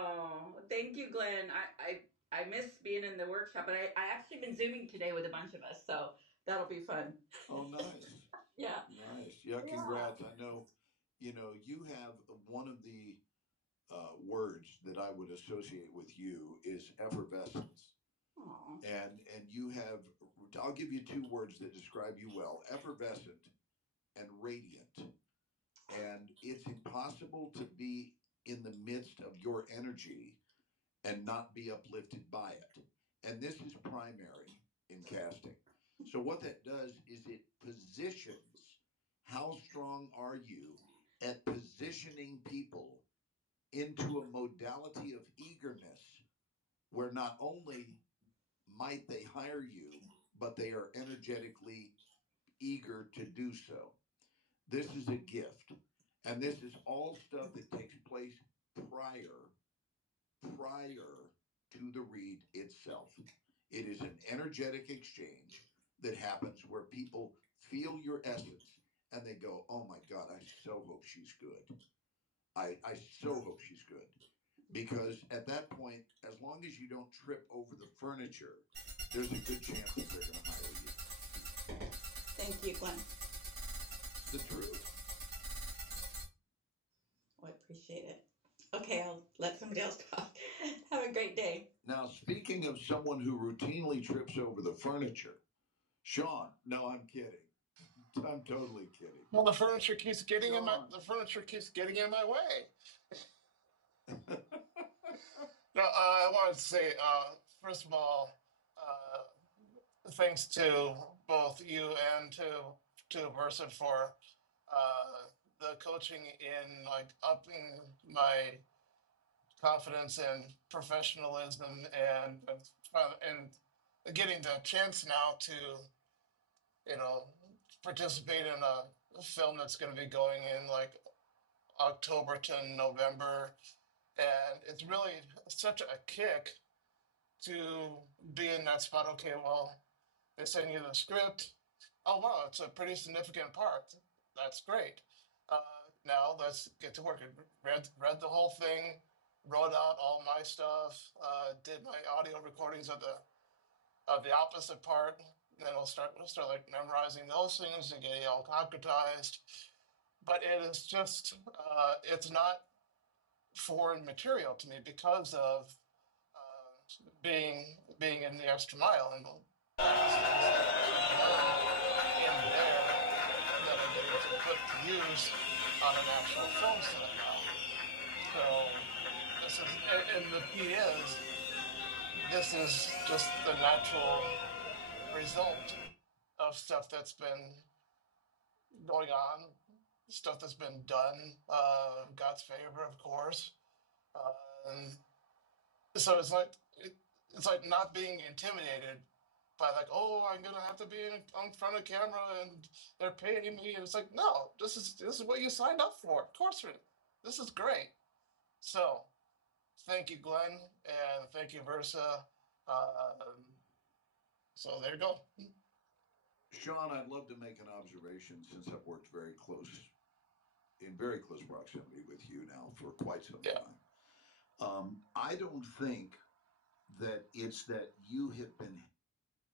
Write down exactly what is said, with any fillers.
Oh, thank you, Glenn. I, I, I miss being in the workshop, but I, I actually been Zooming today with a bunch of us, so that'll be fun. Oh, nice. Yeah. Nice. Yeah, congrats. Yeah. I know, you know, you have one of the uh, words that I would associate with you is effervescence. Aww. And, and you have, I'll give you two words that describe you well, effervescent and radiant. And it's impossible to be in the midst of your energy and not be uplifted by it. And this is primary in casting. So what that does is it positions how strong are you at positioning people into a modality of eagerness where not only might they hire you, but they are energetically eager to do so. This is a gift. And this is all stuff that takes place prior, prior to the read itself. It is an energetic exchange that happens where people feel your essence and they go, oh my God, I so hope she's good. I, I so hope she's good. Because at that point, as long as you don't trip over the furniture, there's a good chance that they're going to hire you. Thank you, Glenn. It's the truth. Oh, I appreciate it. Okay, I'll let somebody else talk. Have a great day. Now, speaking of someone who routinely trips over the furniture, Sean, no, I'm kidding. I'm totally kidding. Well, the furniture keeps getting Sean. in my the furniture keeps getting in my way. No, uh, I wanted to say, uh, first of all, uh, thanks to both you and to to Versa for uh, the coaching in like upping my confidence and professionalism, and and getting the chance now to, you know, participate in a film that's going to be going in like October to November. And it's really such a kick to be in that spot. Okay, well, they send you the script. Oh, wow, it's a pretty significant part. That's great. Uh, now let's get to work. I read, read the whole thing, wrote out all my stuff, uh, did my audio recordings of the of the opposite part. Then I'll start, we'll start like memorizing those things and getting all concretized. But it is just, uh, it's not foreign material to me because of uh, being being in the extra mile and in there that I'm getting to put to use on an actual film set now. So this is, and the key is, this is just the natural result of stuff that's been going on. Stuff that's been done, uh, God's favor, of course. Uh, and so it's like it, it's like not being intimidated by like, oh, I'm gonna have to be in, in front of camera and they're paying me. And it's like, no, this is this is what you signed up for. Of course, this is great. So, thank you, Glenn, and thank you, Versa. Uh, so there you go. Sean, I'd love to make an observation since I've worked very close, in very close proximity with you now for quite some yeah. time. Um, I don't think that it's that you have been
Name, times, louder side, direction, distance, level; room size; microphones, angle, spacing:
voice 1, 0.0-2.0 2.3-6.1 6.5-7.5 7.8-7.9 8.6-9.2 9.6-10.1 18.4-18.8 25.9-26.0 35.0-35.1 36.0-36.1 50.0-50.1 81.3-81.4 82.4-83.0 87.4-88.2 88.7-91.6, right 2 dB, 30° right, 0.8 m, -41 dB
voice 2, 7.5-8.2 8.9-10.6 11.2-13.1 13.9-17.9 18.8-23.4 24.2-25.1 25.9-28.1 28.5-30.3 31.0-32.8 33.2-34.5 34.9-35.5 36.1-38.8 39.3-40.8 41.2-43.0 43.7-46.2 46.9-47.9 48.7-50.0 50.3-51.9 52.6-53.9 54.7-55.5 56.2-58.4 58.8-59.5 60.4-61.3 61.7-63.2 63.7-65.6 66.0-67.3 67.6-68.8 69.1-71.6 72.6-74.0 74.7-78.6 79.1-80.9 84.2-85.0 85.6-85.8 91.8-95.3 96.0-97.4 98.1-99.2 100.5-100.9 104.1-105.5 216.5-219.9 220.8-223.5 224.1-226.2 226.9-228.9, left 2 dB, 85° left, 0.7 m, -44 dB
sound 1, 78.7-86.2, right 2 dB, 45° right, 1.5 m, -44 dB
voice 3, 99.3-103.3 105.8-107.4 107.6-108.3 108.8-109.3 109.6-109.7 110.0-112.7 113.1-114.3 114.7-115.3 115.6-118.6 119.6-122.6 122.9-123.5 124.0-125.9 126.9-127.6 127.8-130.9 131.8-133.7 134.2-136.5 137.4-139.7 140.4-141.5 142.1-144.0 144.4-144.9 145.5-149.0 149.4-153.2 154.1-155.3 155.6-159.7 160.3-162.6 163.6-165.7 166.3-167.0 167.2-169.4 169.8-171.6 172.2-173.0 173.6-175.4 175.8-177.5 178.2-178.8 179.4-181.2 182.1-184.3 185.1-185.7 186.4-187.6 188.7-189.8 190.1-193.5 194.1-195.0 195.9-196.5 196.8-196.9 197.3-199.0 199.6-206.8 207.2-207.9 208.6-209.0 209.9-212.2 212.7-213.4 214.6-215.5 223.4-223.6, right 7 dB, 80° right, 0.4 m, -36 dB
sound 2, 169.8-185.9, left 3 dB, 40° left, 0.9 m, -35 dB
4.6 x 3.0 x 2.3 m
head